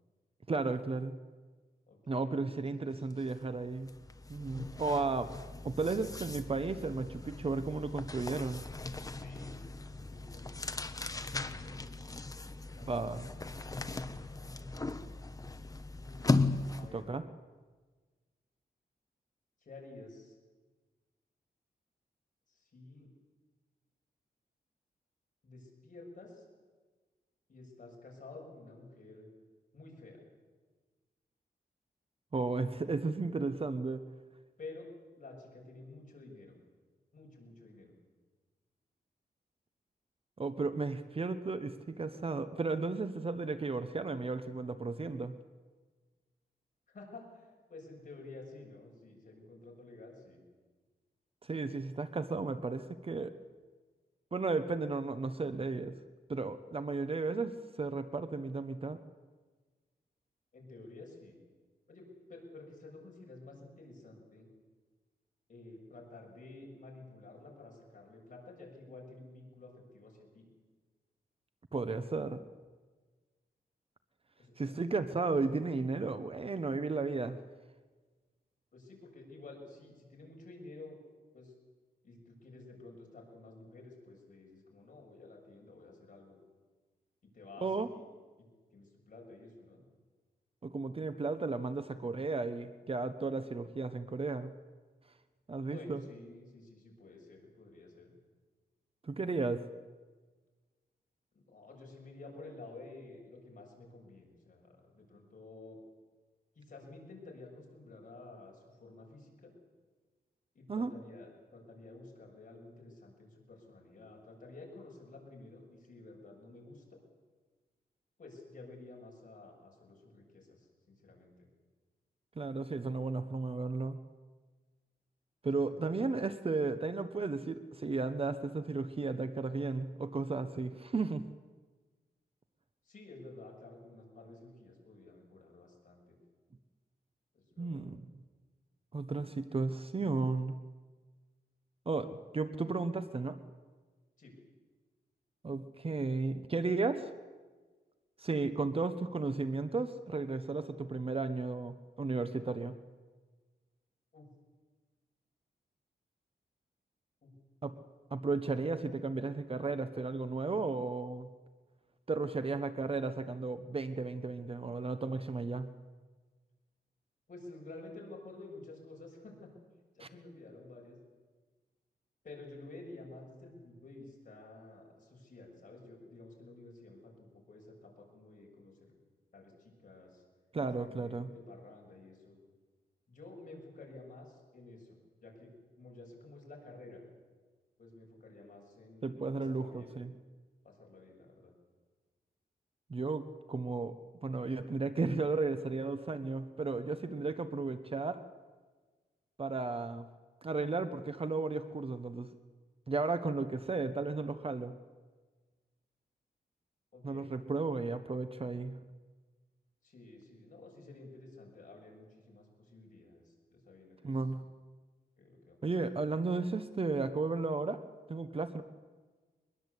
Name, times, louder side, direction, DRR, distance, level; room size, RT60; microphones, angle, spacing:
voice 1, 0.5-1.2 2.1-3.9 4.3-5.3 5.6-8.6 12.8-13.3 16.9-17.3 32.3-34.0 40.4-45.4 51.4-53.3 54.3-55.9 56.3-59.0 71.7-72.4 74.6-77.4 87.6-87.9 90.6-94.5 95.5-96.0 99.0-99.6 110.7-110.9 122.4-124.0 125.4-131.2 137.6-138.1 138.9-140.6 141.9-143.4 145.4-147.1 148.2-152.7 157.6-157.8 158.1-161.3 162.1-165.7 170.0-170.1 180.5-181.3 189.0-190.1 192.9-194.0 194.2-198.2 199.4-200.1 200.4-202.3 202.9-204.7 207.0-208.8 214.0-214.4 215.6-217.8 218.1-218.6, right 3 dB, 35° right, 11 dB, 0.9 m, -34 dB
voice 2, 1.9-3.0 9.1-10.9 11.5-11.9 12.4-13.6 14.1-16.4 16.7-17.1 19.6-20.3 22.5-23.1 25.4-26.4 27.5-29.3 29.7-30.2 34.6-34.9 35.2-36.6 37.1-37.9 46.9-50.4 60.5-61.4 61.9-64.5 65.5-70.5 74.4-74.7 78.7-81.0 81.3-81.5 82.0-86.4 87.2-88.0 88.4-89.8 95.5-98.1 101.3-105.8 106.5-109.5 110.5-117.0 118.2-121.5 125.7-126.0 132.8-136.2 137.3-137.8 144.2-144.3 154.1-154.3 157.2-157.3 167.3-169.5 169.9-171.0 172.2-178.9 179.3-180.2 180.8-182.4 183.1-185.5 185.8-187.1 187.8-189.9 190.6-191.5 206.9-207.3 209.8-214.2 215.2-215.9, left 2 dB, 50° left, 0 dB, 6.6 m, -52 dB
sound 1, 3.1-3.3 3.6-17.0, left 3 dB, 20° left, 0.9 m, -38 dB
22.0 x 21.0 x 8.3 m, 1.4 s
wide cardioid pair, 150°, 17 cm